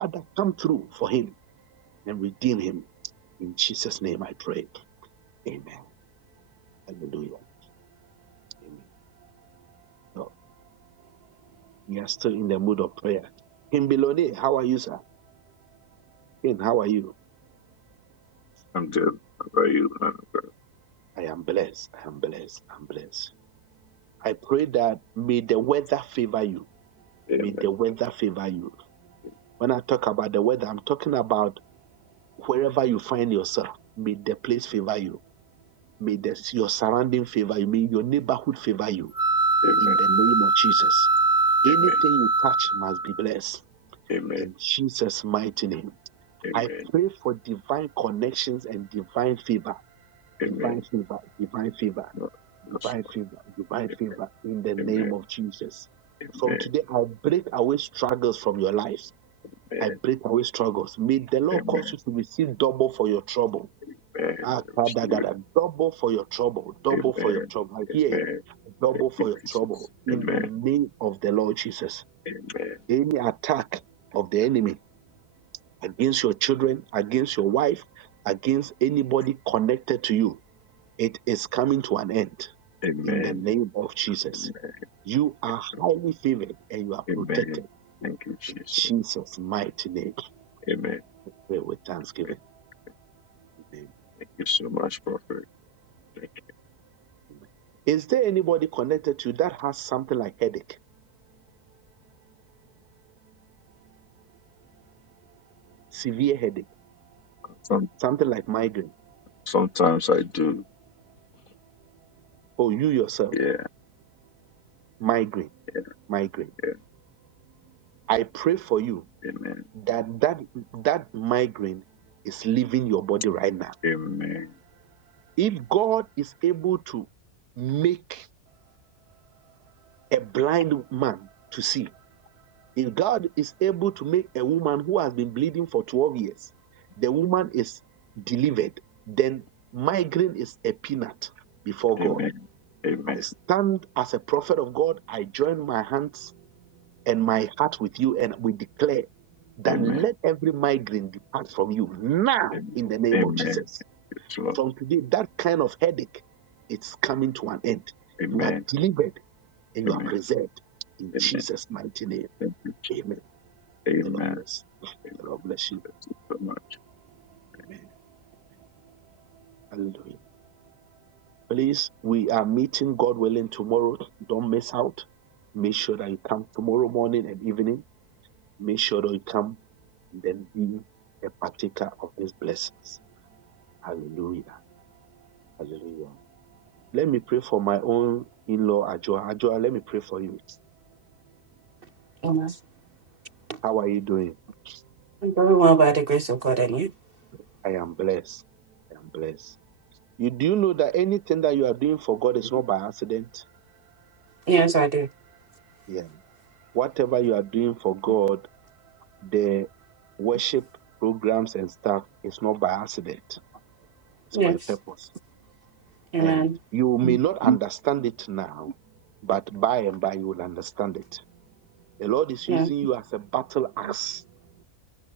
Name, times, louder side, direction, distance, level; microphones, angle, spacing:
voice 1, 0.0-1.3 2.1-2.8 3.4-4.7 5.5-5.8 6.9-7.4 8.6-8.8 10.2-10.3 11.9-13.3 13.7-15.0 16.4-17.1 21.2-23.3 24.2-26.6 27.4-28.7 29.6-31.5 32.4-35.2 36.0-39.1 39.8-41.1 41.6-43.6 44.4-45.9 46.5-49.8 50.5-52.1 52.8-53.3 53.6-55.8 56.4-59.1 59.8-63.7 64.4-68.2 68.8-72.0 72.9-73.8 74.1-74.8 75.8-77.8 78.2-80.4 81.0-82.5 83.1-84.5 85.1-87.6 88.7-90.3 91.5-92.4 93.7-93.9 97.9-100.6 105.9-106.6 108.0-108.9 112.6-113.4 115.0-115.5 116.1-116.5 118.1-119.0 119.7-121.8 122.2-123.7 125.4-127.1 127.6-128.2 130.1-131.9 132.8-136.3 137.0-137.8 138.2-138.7 139.1-139.4 139.7-141.1 141.7-142.2 143.1-146.3 147.1-149.1 149.6-153.6 154.5-156.1 156.7-157.8 158.3-159.1 159.7-160.5 161.0-162.3 162.9-163.2 164.0-164.9 165.2-165.8 167.7-167.8 169.7-170.2 171.5-174.0 174.3-174.9 175.5-177.8 178.6-179.6 180.1-180.8 181.2-183.0 183.8-184.6 185.6-186.1 186.9-190.4 193.6-194.3 194.7-194.8 197.6-198.4 198.9-199.5 200.2-203.4 205.9-206.1 206.7-208.4 209.2-209.7 210.2-210.6 211.0-213.4 214.4-215.1 216.2-218.7 219.2-221.2 222.0-224.2, right 12 dB, 85° right, 1.3 m, -26 dB
voice 2, 18.7-20.5 27.3-27.7 39.6-40.0 41.7-42.0 44.1-44.5 46.4-46.9 50.4-50.8 52.1-52.3 52.7-52.9 54.8-55.1 56.2-56.7 59.7-60.0 61.5-61.9 64.1-64.6 65.1-65.2 66.9-67.5 67.9-68.4 69.2-69.3 70.1-70.5 72.3-72.8 82.8-83.4 84.3-84.9 87.1-87.6 88.0-88.8 90.7-91.0 92.2-92.3 94.4-95.4 96.2-96.3 107.7-107.9 109.5-110.6 113.3-113.6 115.7-115.8 116.6-116.8 119.2-119.6 123.8-124.5 142.0-142.3 142.8-143.3 149.7-150.0 152.5-152.7 153.1-153.6 154.1-154.6 158.2-158.6 159.8-160.1 161.1-161.4 162.4-162.7 163.9-164.4 165.0-165.2 166.3-166.6, left 4 dB, 60° left, 2.6 m, -27 dB
sound 1, 39.1-43.2, right 3 dB, 20° right, 0.7 m, -21 dB
voice 3, 192.2-192.6 195.2-196.9 204.5-205.1 214.3-214.7 216.1-216.6 217.0-217.2 217.4-217.6 222.5-222.7 223.9-224.0, right 6 dB, 45° right, 0.8 m, -20 dB
omnidirectional pair, 1.6 m